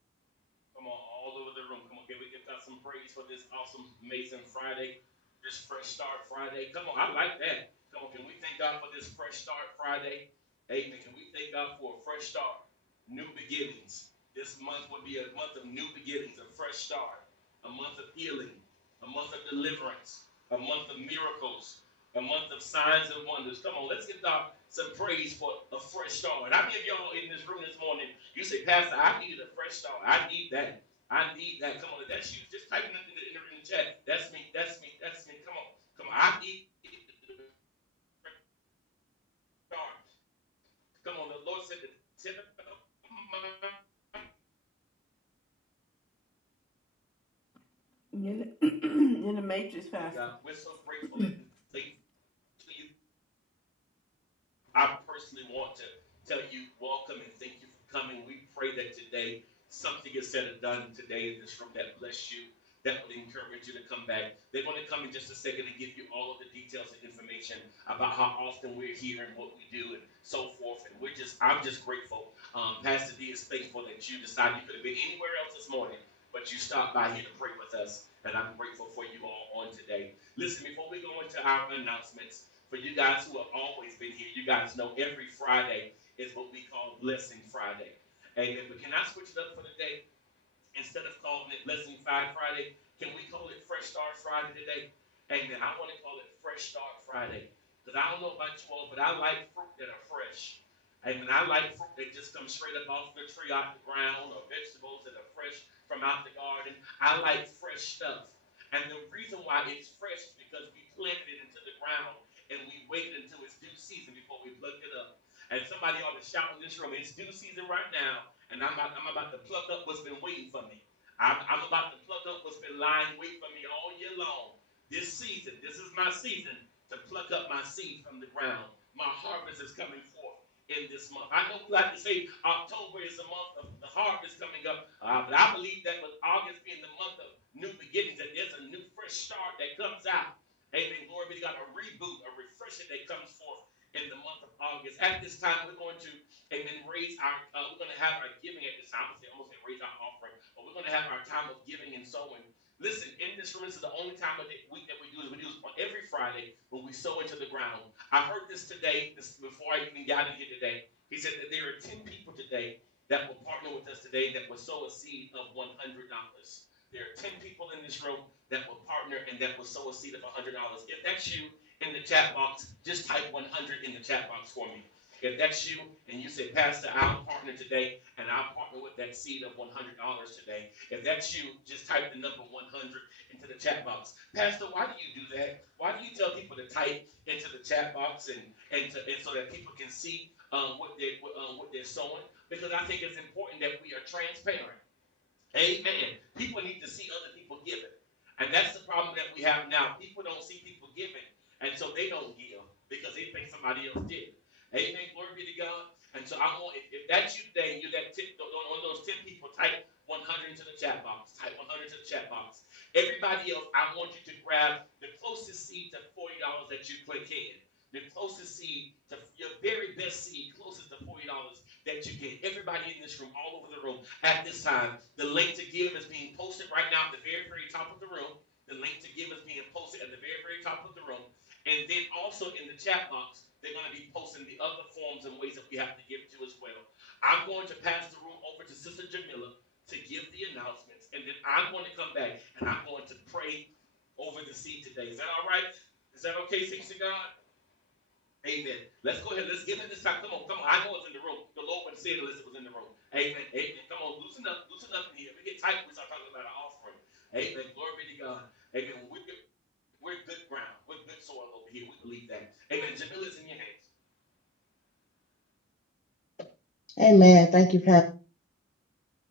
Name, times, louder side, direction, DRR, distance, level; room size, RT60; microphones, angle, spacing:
voice 1, 0.8-4.9 5.4-7.6 7.9-10.2 10.7-12.6 13.1-14.0 14.4-17.2 17.6-18.5 19.0-20.2 20.5-21.7 22.1-24.4 24.7-30.7 31.1-35.7 36.0-36.6 37.4-37.5 39.7-39.9 41.0-41.8 42.2-42.3 42.7-42.8 43.1-43.7 44.1-44.2 49.9-51.3 51.7-51.9 52.7-52.9 54.7-55.9 56.3-57.5 57.9-59.3 59.7-62.5 62.8-64.3 64.5-67.6 67.9-76.0 76.3-80.0 80.4-82.4 82.7-85.8 86.2-87.9 88.4-89.9 90.7-92.6 93.0-94.8 95.3-97.4 97.9-100.5 101.0-105.6 105.9-108.2 108.7-110.3 110.5-110.6 111.0-111.5 111.8-112.1 112.5-114.0 114.3-115.1 115.4-118.2 118.5-120.8 121.2-124.5 124.9-126.6 126.9-128.7 129.0-130.3 130.7-137.3 137.5-140.2 140.7-143.6 143.9-150.3 150.6-152.4 152.8-156.4 156.7-157.8 158.1-160.8 161.1-162.7 163.1-166.6 166.9-168.2 168.5-171.5 171.8-174.8 175.1-177.9 178.2-185.5 185.8-186.9 187.3-188.4 188.7-190.2 190.5-192.2 192.5-194.7 195.5-196.1 196.3-197.9 198.4-201.2 201.6-202.6 202.9-204.3 204.7-205.8 206.1-209.7 210.1-212.4 212.7-214.7 215.2-217.6 217.9-218.8 219.1-224.9 225.2-228.3 228.7-231.2 231.6-233.3 233.6-239.5 239.9-243.6 244.2-245.8 246.1-247.3 248.4-248.8 249.0-252.9 253.1-256.9 257.3-258.4 258.7-259.4 260.0-262.4 262.7-263.7, left 4 dB, 75° left, -5 dB, 3.5 m, -35 dB
voice 2, 48.1-50.1 51.1-51.3, equal, 20° left, -2 dB, 1.5 m, -30 dB
voice 3, 267.0-268.0, left 1 dB, 40° left, 5 dB, 1.0 m, -17 dB
16.0 x 9.6 x 2.8 m, 0.29 s
head